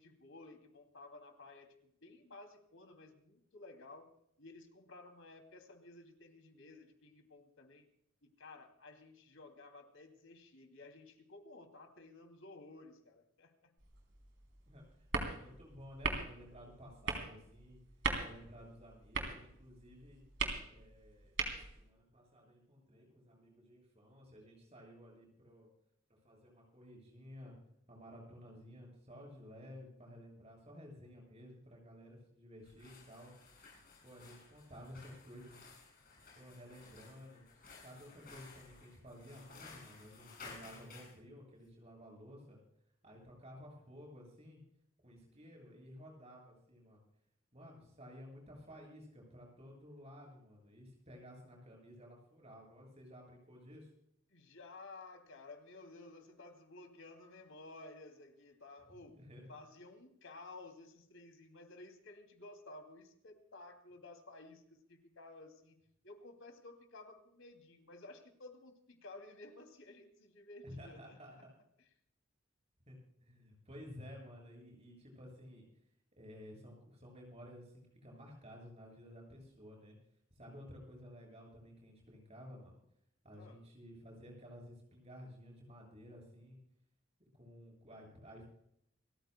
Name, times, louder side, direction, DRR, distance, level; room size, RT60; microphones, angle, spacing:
voice 1, 0.0-4.1 4.4-7.9 8.2-13.7 54.3-59.2 59.5-65.8 66.0-71.1 83.3-83.6, left 2 dB, 80° left, 5 dB, 2.8 m, -55 dB
sound 1, 13.8-21.9, right 4 dB, 60° right, 3.5 m, -41 dB
voice 2, 15.2-17.8 18.2-20.2 20.7-21.3 21.8-25.7 26.1-27.6 27.9-33.3 34.0-35.6 36.4-37.4 37.8-42.6 43.0-44.6 45.0-47.0 47.5-53.9 59.1-59.5 70.6-71.6 72.9-75.7 76.2-80.0 80.3-82.8 83.2-86.6 87.4-88.5, equal, 30° right, 0 dB, 7.2 m, -54 dB
sound 2, 32.6-41.2, left 4 dB, 45° left, 7.1 m, -56 dB
28.5 x 14.5 x 2.3 m, 0.73 s
head